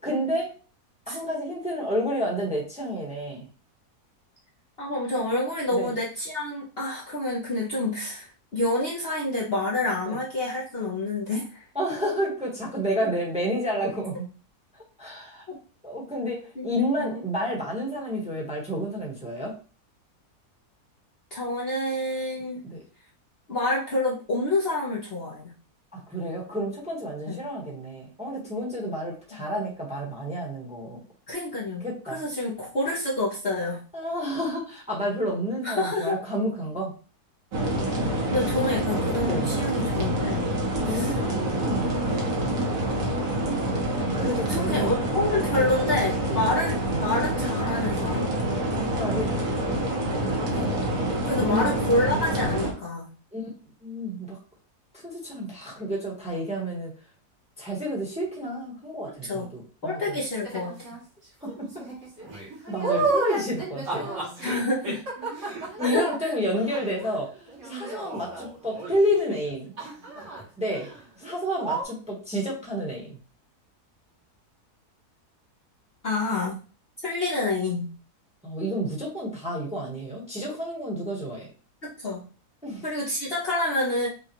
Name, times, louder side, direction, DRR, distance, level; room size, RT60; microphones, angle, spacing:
voice 1, 0.0-0.5 1.1-3.5 5.7-5.9 10.1-10.2 11.7-14.2 15.0-15.4 15.8-19.5 22.6-22.8 25.9-31.0 31.8-32.2 33.9-36.9 39.2-39.5 40.8-41.9 44.1-44.9 45.6-45.7 46.3-46.5 48.9-49.3 51.4-51.7 53.3-53.5 53.8-54.4 54.9-56.9 57.6-60.2 61.4-61.7 62.7-64.1 65.8-67.3 67.6-69.7 70.6-70.9 71.2-73.2 78.4-81.5 82.6-82.8, equal, 5° right, -3 dB, 1.1 m, -30 dB
voice 2, 4.8-11.6 16.5-16.7 17.0-17.2 21.3-22.6 23.5-25.5 27.3-27.5 31.3-33.8 35.6-36.2 38.3-40.5 40.8-41.2 42.1-42.2 44.5-48.3 50.5-50.7 51.3-53.0 59.2-59.5 59.8-60.9 64.4-65.0 65.8-66.3 76.0-76.6 77.0-77.9 81.8-82.3 82.8-84.1, left 2 dB, 45° left, -6 dB, 1.0 m, -28 dB
sound 1, 37.5-52.7, right 1 dB, 60° right, 1.4 m, -27 dB
sound 2, 60.4-61.0 61.5-69.5 69.8-70.4 70.7-71.0 71.2-71.3 71.6-71.8, right 3 dB, 85° right, 2.5 m, -31 dB
5.7 x 2.4 x 2.9 m, 0.36 s
omnidirectional pair, 1.7 m